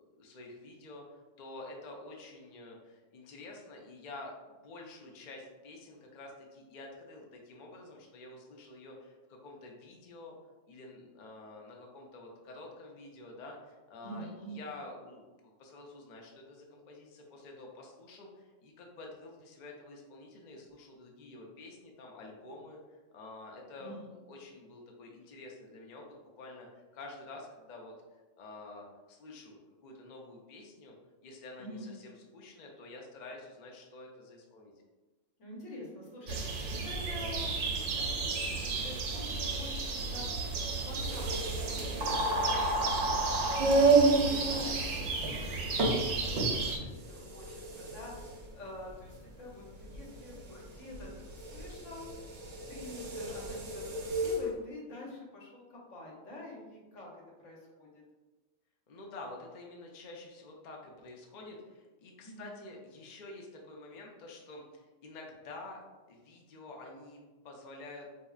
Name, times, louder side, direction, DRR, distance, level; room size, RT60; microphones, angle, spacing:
voice 1, 0.2-4.3 4.6-10.3 10.7-24.0 24.3-27.9 28.4-30.9 31.2-34.7 58.9-65.8 66.1-68.1, left 2 dB, 55° left, 0 dB, 0.5 m, -49 dB
voice 2, 14.0-14.6 23.8-24.1 31.6-31.9 35.4-52.3 52.7-57.1 57.4-58.0 62.2-62.6, left 1 dB, 70° left, -3 dB, 1.3 m, -47 dB
sound 1, 36.3-46.8, right 3 dB, 90° right, 1.0 m, -33 dB
sound 2, 40.9-54.5, right 3 dB, 65° right, 0.9 m, -32 dB
4.2 x 2.7 x 2.3 m, 1.2 s
omnidirectional pair, 1.3 m